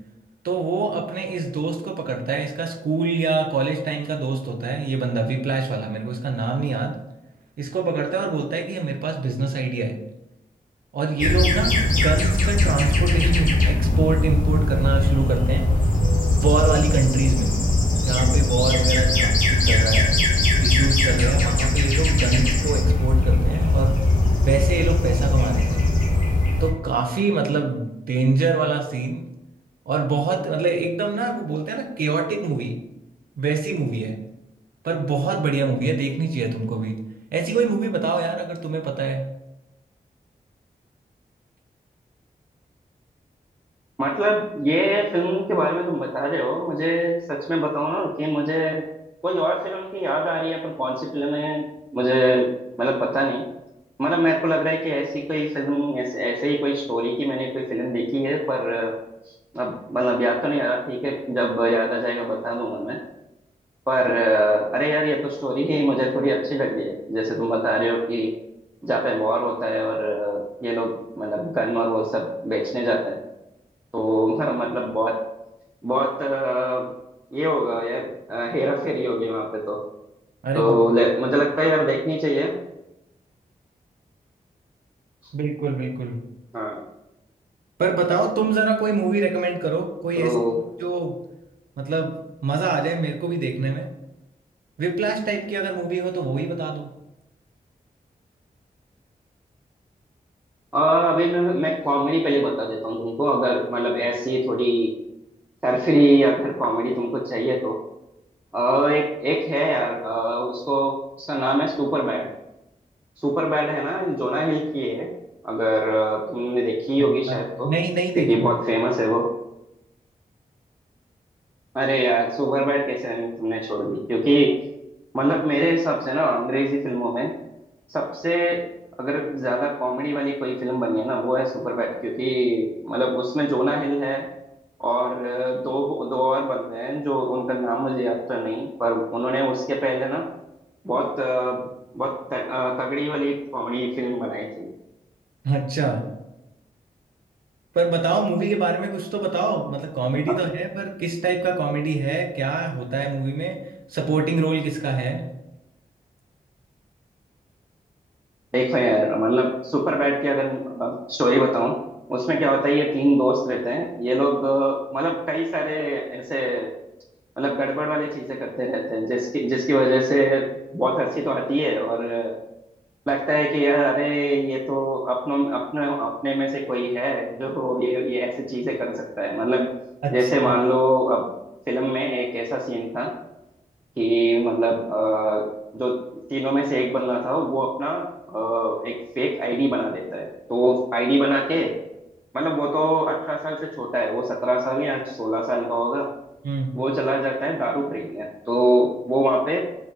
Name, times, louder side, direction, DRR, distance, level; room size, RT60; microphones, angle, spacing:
voice 1, 0.4-7.0 7.6-10.0 10.9-15.7 16.3-17.5 18.0-20.1 20.6-24.0 24.4-25.8 26.6-29.3 29.9-32.8 33.4-34.2 34.8-37.0 37.3-39.2 80.4-80.8 85.3-86.2 87.8-90.3 90.8-91.2 91.8-92.2 92.4-93.9 94.8-96.9 117.0-118.5 145.4-146.0 147.7-155.3 180.0-180.5 196.4-196.7, right 4 dB, 85° right, 7 dB, 0.5 m, -24 dB
sound 1, 11.2-26.7, left 2 dB, 60° left, 1.0 m, -19 dB
voice 2, 44.0-48.8 49.2-51.6 51.9-52.5 52.8-53.4 54.0-58.9 59.3-63.0 63.9-68.3 68.8-73.2 73.9-75.2 75.8-76.9 77.3-79.8 80.5-82.6 86.5-86.8 90.2-90.6 100.7-104.9 105.6-107.8 108.5-112.3 113.2-115.1 115.4-117.7 118.2-119.3 121.7-124.5 125.1-127.3 127.9-128.6 129.0-134.3 134.8-140.3 140.8-141.6 141.9-144.7 150.3-150.4 158.5-161.8 162.1-166.7 167.4-170.5 170.7-172.3 173.1-179.7 180.1-181.3 181.7-183.1 184.0-185.5 185.7-186.0 186.3-191.7 192.3-196.1 196.7-199.6, right 1 dB, 10° right, -3 dB, 0.5 m, -23 dB
5.2 x 2.2 x 3.7 m, 0.88 s
wide cardioid pair, 85°, 15 cm